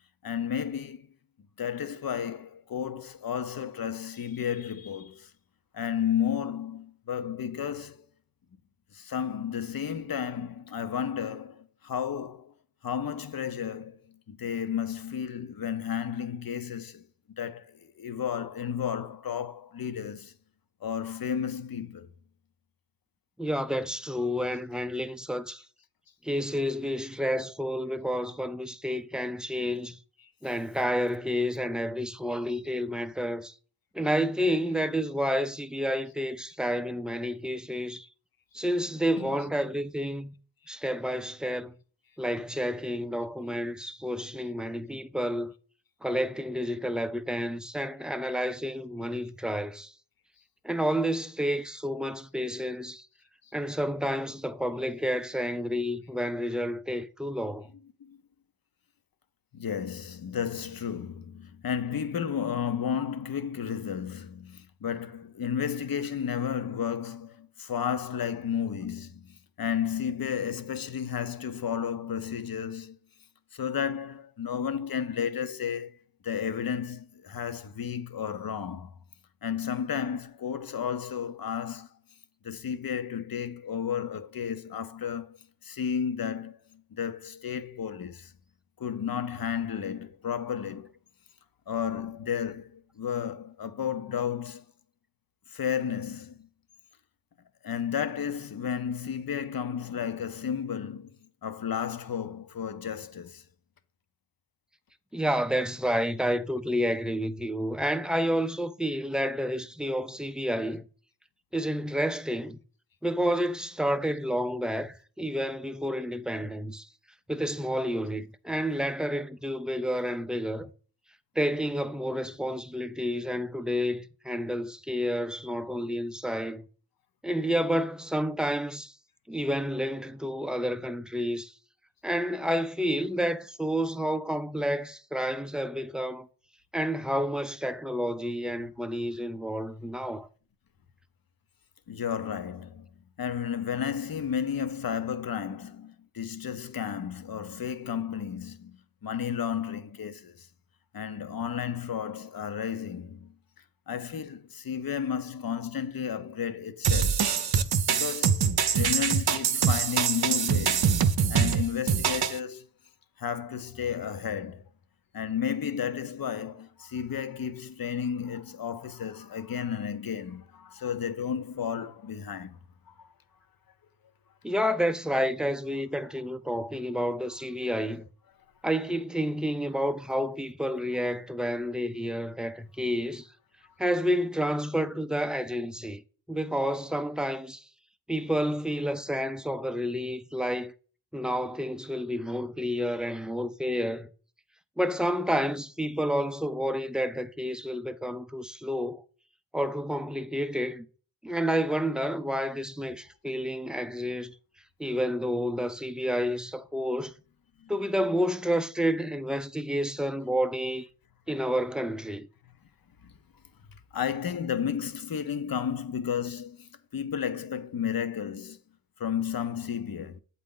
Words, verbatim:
And maybe that is why courts also trust C B I reports and more, but because some the same time I wonder how how much pressure they must feel when handling cases that evolve, involve top leaders or famous people. Yeah, that's true. And handling such cases be stressful because one mistake can change the entire case and every small detail matters. And I think that is why C B I takes time in many cases since they want everything step by step, like checking documents, questioning many people, collecting digital evidence, and analyzing money trials. And all this takes so much patience, and sometimes the public gets angry when results take too long. Yes, that's true. And people uh, want quick results. But investigation never works fast like movies. And C B I especially has to follow procedures so that no one can later say the evidence has weak or wrong. And sometimes courts also ask the C B I to take over a case after seeing that the state police could not handle it properly or there were about doubts fairness, and that is when C B I comes like a symbol of last hope for justice. Yeah, that's right. I totally agree with you. And I also feel that the history of C B I is interesting because it started long back, even before independence, with a small unit. And later it grew bigger and bigger, taking up more responsibilities. And today it handles cares not only inside India, but sometimes even linked to other countries. And I feel that shows how complex crimes have become and how much technology and money is involved now. You're right. And when when I see many of cyber crimes, digital scams or fake companies, money laundering cases, and online frauds are rising, I feel C B I must constantly upgrade itself because criminals keep finding new ways and investigators have to stay ahead. And maybe that is why C B I keeps training its officers again and again so they don't fall behind. Yeah, that's right. As we continue talking about the C B I, I I keep thinking about how people react when they hear that a case has been transferred to the agency because sometimes people feel a sense of a relief like now things will be more clear and more fair. But sometimes people also worry that the case will become too slow or too complicated. And I wonder why this mixed feeling exists, even though the C B I is supposed to be the most trusted investigation body in our country. I think the mixed feeling comes because people expect miracles from some C B I.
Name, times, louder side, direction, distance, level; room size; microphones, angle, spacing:
voice 1, 0.2-1.1 1.6-5.3 5.7-8.1 8.9-12.5 12.8-20.3 20.8-22.1 39.2-39.5 57.7-58.2 59.5-73.0 73.5-76.0 76.2-79.0 79.4-81.9 82.4-85.4 85.6-88.3 88.8-90.9 91.7-94.6 95.5-96.5 97.6-101.2 101.4-103.4 141.9-142.9 143.2-150.5 150.9-153.3 153.9-157.3 157.9-160.9 161.3-162.6 163.2-164.6 165.1-172.6 172.9-173.1 176.1-176.2 177.4-177.5 177.8-177.9 178.7-178.9 181.0-181.1 207.6-208.1 213.0-213.1 213.9-218.6 219.0-220.2, left 8 dB, 50° left, 0.7 m, -33 dB
voice 2, 23.4-25.6 26.2-30.0 30.4-33.5 33.9-38.1 38.5-40.3 40.7-41.7 42.2-45.5 46.0-49.9 50.6-53.1 53.5-57.7 105.1-110.9 111.5-112.6 113.0-116.9 117.3-120.7 121.4-126.7 127.2-128.9 129.3-131.5 132.0-136.3 136.7-140.3 174.4-178.1 178.6-183.3 183.8-186.0 186.3-187.6 188.1-190.7 191.1-194.1 194.8-199.0 199.5-200.9 201.2-204.3 204.8-207.1 207.7-210.9 211.3-212.3, equal, ahead, 0.4 m, -30 dB
sound 1, 156.8-162.4, right 7 dB, 55° right, 0.7 m, -24 dB
8.1 x 4.1 x 3.7 m
cardioid pair, 55°, 46 cm